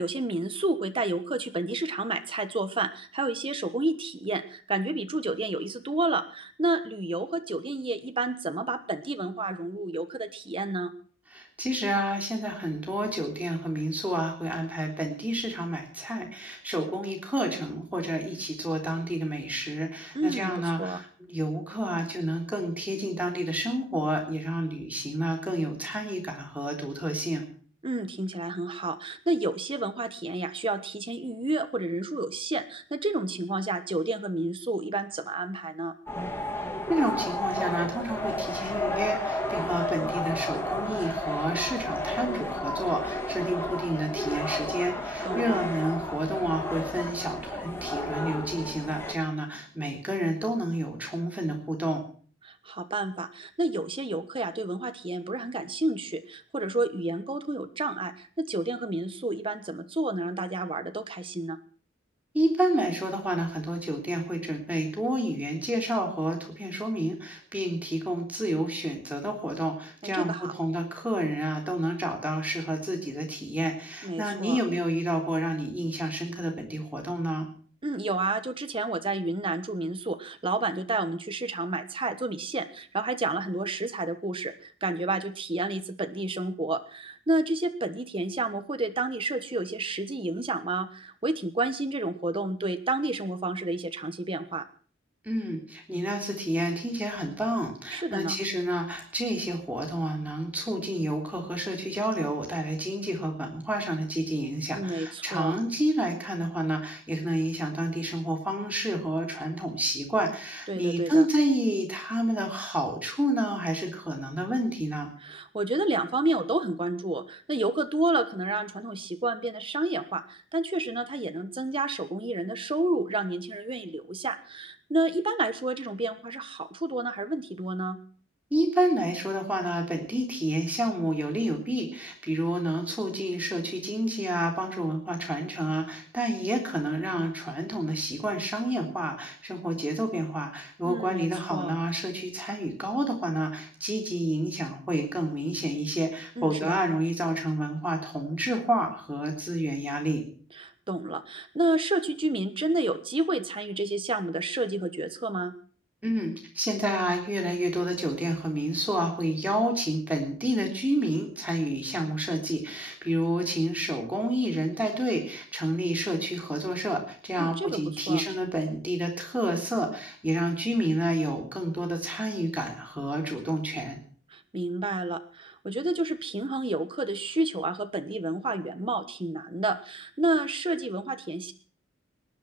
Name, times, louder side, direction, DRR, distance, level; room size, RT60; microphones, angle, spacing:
voice 1, 0.0-10.9 20.1-21.0 27.8-35.9 45.2-45.6 52.4-61.6 70.0-70.5 74.0-74.6 77.8-94.6 97.9-98.4 104.7-105.6 110.7-111.2 115.2-128.0 140.8-141.7 146.4-146.7 150.5-155.5 167.4-168.2 174.3-181.5, right 2 dB, 30° right, 9 dB, 1.3 m, -30 dB
voice 2, 11.3-27.4 36.9-52.0 62.3-77.5 95.2-115.1 128.5-150.2 156.0-174.0, right 1 dB, 10° right, 1 dB, 3.5 m, -29 dB
sound 1, 36.1-49.1, left 1 dB, 15° left, 1.8 m, -32 dB
19.0 x 10.5 x 6.0 m, 0.43 s
head